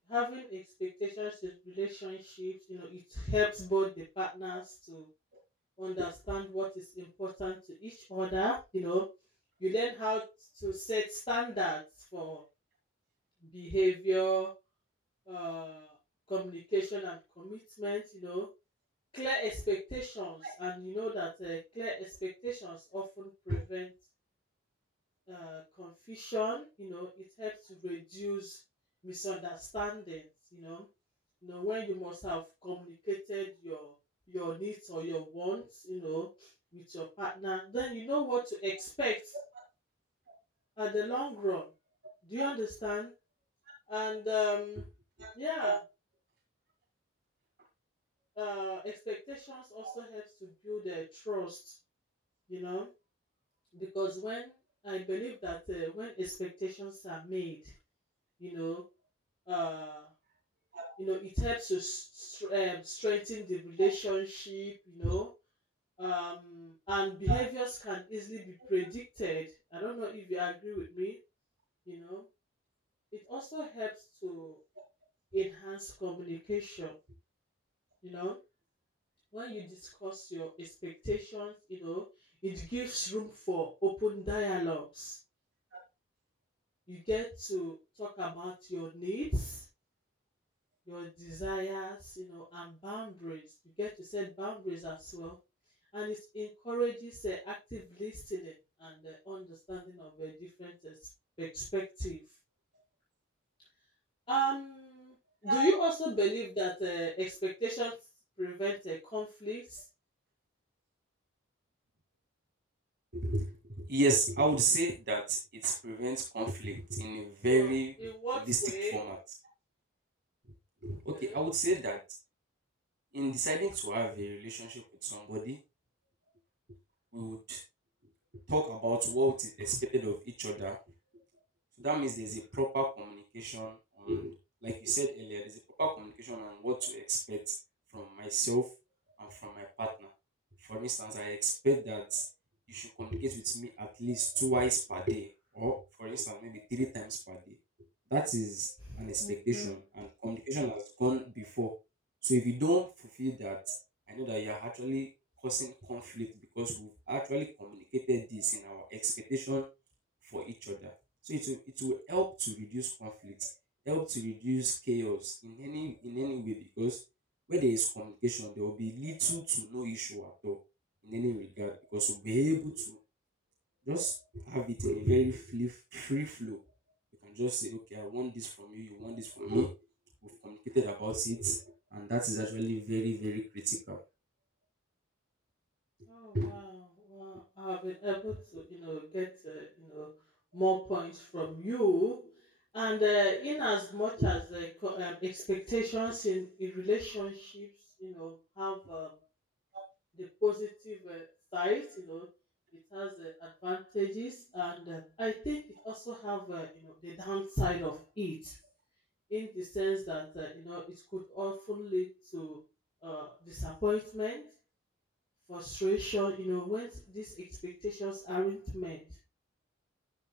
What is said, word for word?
Having expectations in relationships, you know, it helps both the partners to understand what is important to each other. You know, you learn how to set standards for behavior, uh, communication, and commitment. You know, clear expectations, and you know that uh, clear expectations often prevent uh, confusion. You know, it helps to reduce misunderstandings. You know, you know when you must have communicated your your needs or your wants, you know, with your partner, then you know what to expect at the long run. Do you understand? And um, yeah, uh, expectations also helps to build a trust. You know, because when I believe that uh, when expectations are made, you know, uh, you know, it helps to st- um, strengthen the relationship. You know, um, and behaviors can easily be predicted. I don't know if you agree with me. You know, it also helps to enhance communication. You know, when you discuss your expectations, you know, it gives room for open dialogues. You get to talk about your needs, your desires, you know, and boundaries. You get to set boundaries as well. And it encourages uh, active listening and uh, understanding of a different uh, perspective. Um, do you also believe that uh, expectations prevent uh, conflicts? Yes, I would say that it prevents conflict in a Uh, very in what holistic way? format. Okay, I Okay. would say that in deciding to have a relationship with somebody, we would talk about what is expected of each other. So that means there's a proper communication on, like you said earlier, there's a proper communication on what to expect from myself and from my partner. For instance, I expect that you should communicate with me at least twice per day, or for instance, maybe three times per day. That is an expectation, and communication has gone before. So if you don't fulfill that, I know that you're actually causing conflict because we've actually communicated this in our expectation for each other. So it will, it will help to reduce conflict, help to reduce chaos in any in any way, because where there is communication, there will be little to no issue at all in any regard, because we'll be able to just have it in a very free, free flow. You can just say, okay, I want this from you, you want this from me. We've communicated about it, and that is actually very, very critical. Oh wow, wow! I've been able to, you know, get uh, you know more points from you, and uh, in as much as uh, co- um, expectations in, in relationships, you know, have um, the positive uh, sides, you know, it has uh, advantages, and uh, I think it also have uh, you know the downside of it, in the sense that uh, you know it could often lead to uh, disappointment, frustration, you know, when these expectations aren't met.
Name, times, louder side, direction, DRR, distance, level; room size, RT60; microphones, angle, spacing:
voice 1, 0.1-5.1 5.8-9.1 9.6-10.2 10.6-11.8 12.1-12.4 13.5-14.5 15.3-15.9 16.3-18.5 19.1-23.9 25.3-27.1 27.4-28.6 29.0-30.2 30.5-30.9 31.4-33.9 34.3-39.4 40.8-41.7 42.2-43.1 43.9-44.8 45.3-45.8 48.4-51.7 52.5-52.9 53.7-54.5 54.8-57.7 58.4-58.8 59.5-60.1 61.0-65.3 66.0-69.4 69.7-71.2 71.9-72.2 73.2-73.9 74.2-74.6 75.3-76.9 78.0-78.4 79.3-82.0 82.4-85.2 86.9-89.6 90.9-93.5 93.8-95.3 95.9-98.5 98.8-101.0 101.4-102.2 104.3-105.1 105.4-107.9 108.4-109.8 117.5-117.7 118.0-119.0 121.1-121.4 148.8-149.7 186.1-190.1 190.5-192.4 192.7-197.7 198.0-199.1 200.1-202.3 202.9-208.5 209.3-212.6 213.0-214.5 215.5-219.1, equal, 25° left, -8 dB, 4.7 m, -36 dB
voice 2, 113.1-113.5 113.9-117.9 118.5-118.6 118.9-119.2 120.8-122.0 123.1-125.6 127.1-127.6 128.5-130.8 131.8-134.3 134.6-137.4 137.9-138.7 139.2-140.1 140.7-142.2 142.7-145.3 145.5-147.4 148.1-148.7 149.0-151.7 152.2-152.9 153.2-153.7 154.1-155.1 155.4-156.3 156.6-159.6 160.3-160.9 161.2-163.3 163.9-167.0 167.5-170.6 171.0-173.0 173.9-174.1 174.5-176.6 177.2-179.7 180.4-181.6 181.9-184.0 186.3-186.5 194.2-194.4 199.7-199.8, right 1 dB, 50° right, 1 dB, 2.0 m, -33 dB
13.0 x 9.7 x 2.2 m, 0.26 s
head